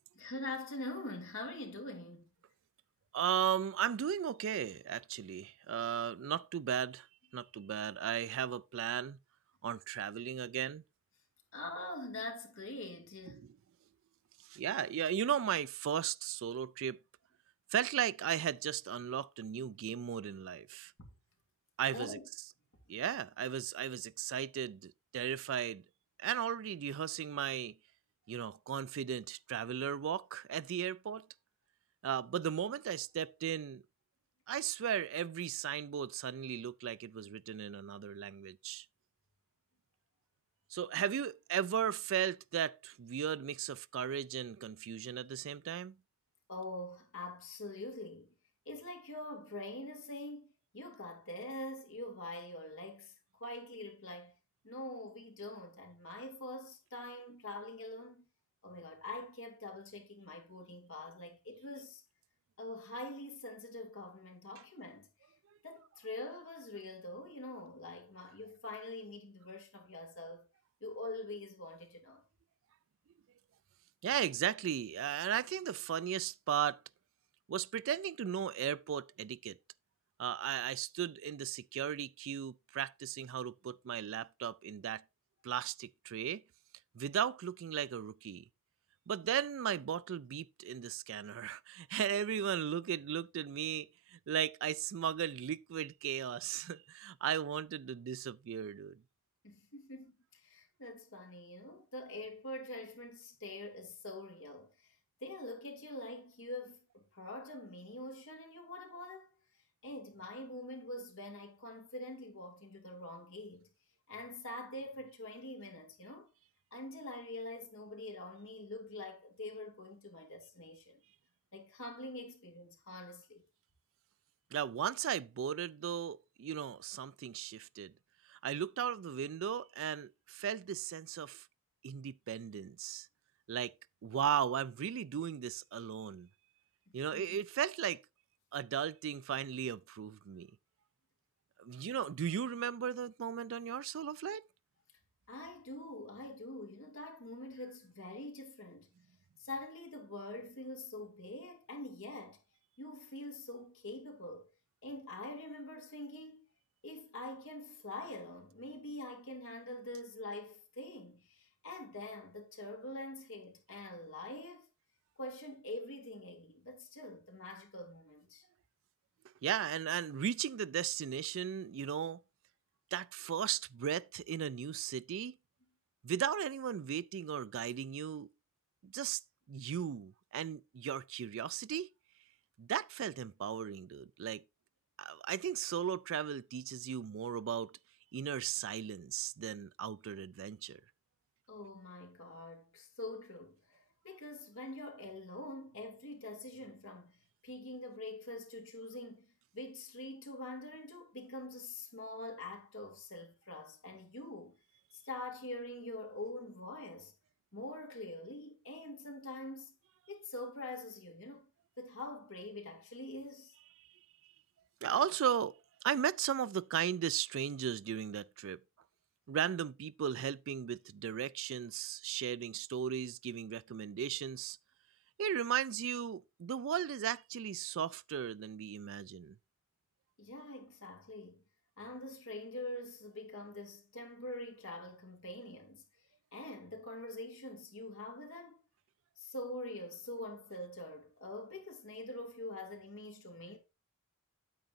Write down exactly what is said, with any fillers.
Good afternoon. How are you doing? Um, I'm doing okay actually. Uh, not too bad. Not too bad. I have a plan on traveling again. Oh, that's great. Yeah, yeah. You know, my first solo trip felt like I had just unlocked a new game mode in life. I was, Oh, ex- yeah, I was, I was excited, terrified, and already rehearsing my, you know, confident traveler walk at the airport. Uh, but the moment I stepped in, I swear every signboard suddenly looked like it was written in another language. So, have you ever felt that weird mix of courage and confusion at the same time? oh, absolutely. It's like your brain is saying, "You got this," you while your legs quietly reply, "No, we don't." And my first time traveling alone, oh my God, I kept double checking my boarding pass like it was a highly sensitive government document. The thrill was real though, you know, like ma- you're finally meeting the version of yourself you always wanted to know. Yeah, exactly. Uh, And I think the funniest part was pretending to know airport etiquette. Uh, I, I stood in the security queue practicing how to put my laptop in that plastic tray without looking like a rookie. But then my bottle beeped in the scanner, and everyone look at, looked at me like I smuggled liquid chaos. I wanted to disappear, dude. That's funny, you know. The airport judgment stare is so real. They look at you like you have brought a mini ocean in your water bottle. And my moment was when I confidently walked into the wrong gate and sat there for twenty minutes, you know, until I realized nobody around me looked like they were going to my destination. Like humbling experience, honestly. Now, once I boarded, though, you know, something shifted. I looked out of the window and felt this sense of independence. Like, wow, I'm really doing this alone. You know, it, it felt like adulting finally approved me. You know, do you remember that moment on your solo flight? I do, I do. You know, that moment hits very different. Suddenly, the world feels so big, and yet you feel so capable. And I remember thinking, if I can fly alone, maybe I can handle this life thing. And then the turbulence hit, and life questioned everything again, but still the magical moment. Yeah, and, and reaching the destination, you know, that first breath in a new city, without anyone waiting or guiding you, just you and your curiosity, that felt empowering, dude. Like, i I think solo travel teaches you more about inner silence than outer adventure. Oh my God, so true. Because when you're alone, every decision from picking the breakfast to choosing which street to wander into becomes a small act of self trust, and you start hearing your own voice more clearly, and sometimes it surprises you, you know, with how brave it actually is. Also, I met some of the kindest strangers during that trip. Random people helping with directions, sharing stories, giving recommendations. It reminds you the world is actually softer than we imagine. Yeah, exactly. And the strangers become this temporary travel companions. And the conversations you have with them, so real, so unfiltered, uh, because neither of you has an image to make.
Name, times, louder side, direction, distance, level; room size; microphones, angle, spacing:
voice 1, 0.1-2.3 11.5-13.5 21.9-22.2 22.9-23.0 46.5-48.3 48.6-54.4 54.6-58.3 58.6-62.0 62.6-65.1 65.6-70.5 70.8-72.2 99.4-104.9 105.2-109.3 109.8-113.7 114.1-116.3 116.7-121.0 121.5-123.4 136.9-137.4 145.3-148.9 149.4-152.4 152.8-154.5 154.8-156.5 156.8-164.7 165.2-168.4 191.5-193.8 194.0-204.6 204.9-207.1 207.5-209.7 210.1-211.5 211.8-213.5 230.2-231.4 231.8-235.8 236.3-238.6 239.2-243.6, left 1 dB, 65° left, 3.0 m, -45 dB
voice 2, 3.1-7.1 7.3-9.2 9.6-10.8 13.3-13.5 14.5-17.0 17.7-20.9 21.8-22.2 22.9-25.8 26.2-27.8 28.3-31.2 32.0-33.8 34.5-38.8 40.7-45.9 74.0-76.8 77.5-79.6 80.2-85.0 85.4-86.4 86.9-88.4 89.1-99.0 124.5-127.9 128.3-131.4 131.8-133.1 133.5-133.7 134.0-136.3 136.9-138.0 138.5-140.5 141.6-144.4 169.4-172.2 172.9-175.4 176.0-178.3 178.8-179.2 179.5-181.9 182.6-184.4 185.0-187.7 188.1-190.8 214.8-215.6 215.8-218.6 219.3-224.6 225.2-229.3, right 9 dB, 65° right, 0.4 m, -36 dB
9.1 x 9.0 x 2.7 m
head